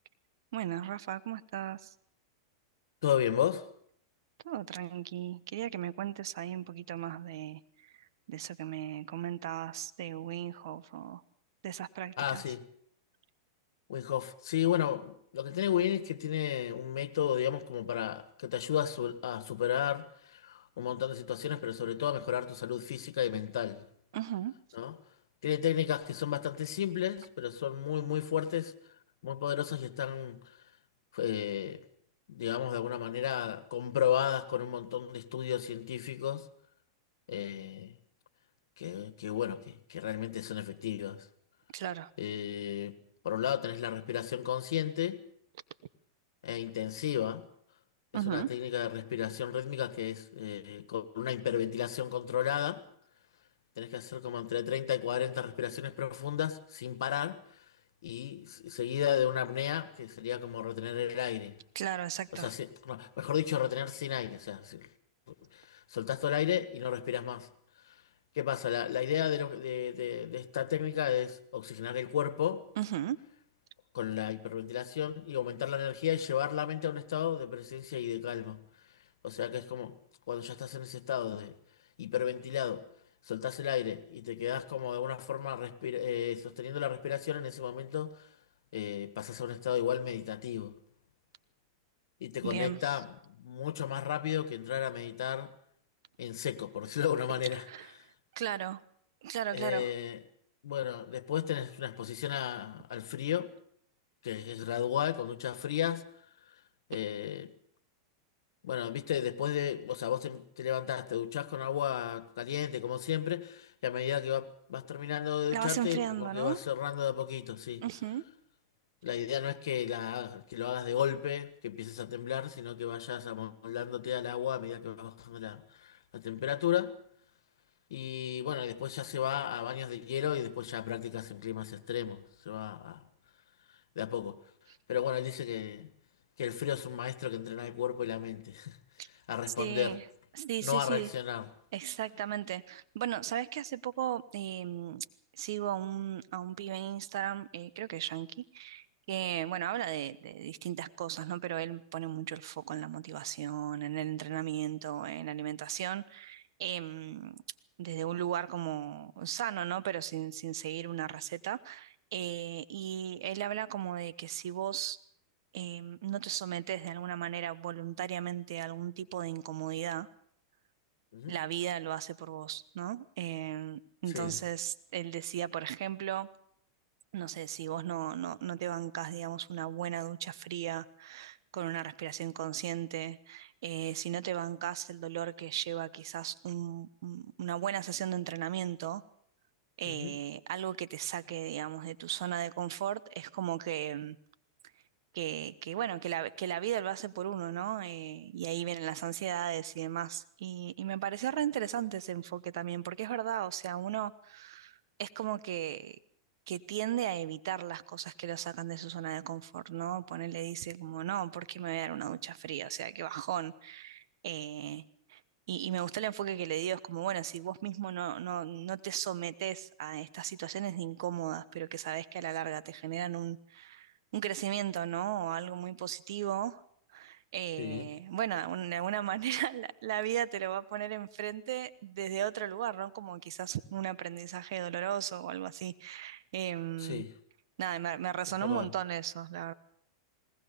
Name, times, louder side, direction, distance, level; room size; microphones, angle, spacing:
voice 1, 0.5-1.9 4.4-7.9 8.3-11.2 11.6-12.4 24.1-24.5 41.7-42.1 48.1-48.5 61.7-62.5 72.8-73.2 92.4-92.9 97.7-97.9 98.3-98.8 99.2-99.9 115.5-116.6 117.8-118.2 139.0-139.1 139.6-140.0 140.3-141.1 141.7-145.0 145.4-157.4 157.8-165.0 165.5-170.1 171.3-176.3 177.1-189.0 189.8-194.2 195.1-206.0 206.5-214.8 215.1-215.2 215.5-226.6 226.9-237.1 237.6-239.5, right 12 dB, 70° right, 1.0 m, -36 dB
voice 2, 3.0-3.6 12.2-12.7 13.9-23.8 24.7-25.0 25.4-28.7 29.2-30.6 31.1-31.8 32.3-36.5 37.3-37.9 38.8-41.3 42.2-43.0 43.2-45.2 46.4-47.5 48.2-52.8 53.8-57.4 58.0-61.5 62.3-64.9 65.3-67.5 67.9-68.0 68.3-72.6 73.9-78.6 79.2-80.0 80.3-81.5 82.0-82.8 83.3-88.3 88.7-90.8 92.2-95.5 96.2-97.6 99.5-100.2 100.6-103.5 104.2-106.0 106.9-107.5 108.6-117.8 119.0-126.9 127.9-133.0 133.9-134.4 134.9-135.9 136.4-138.8 139.3-140.0 140.6-141.5 171.1-171.4 174.1-174.4 189.8-190.2 227.6-227.9 236.8-237.1 238.4-238.7, left 10 dB, 80° left, 1.6 m, -33 dB
20.0 x 19.0 x 7.0 m
hypercardioid pair, 120°, 2 cm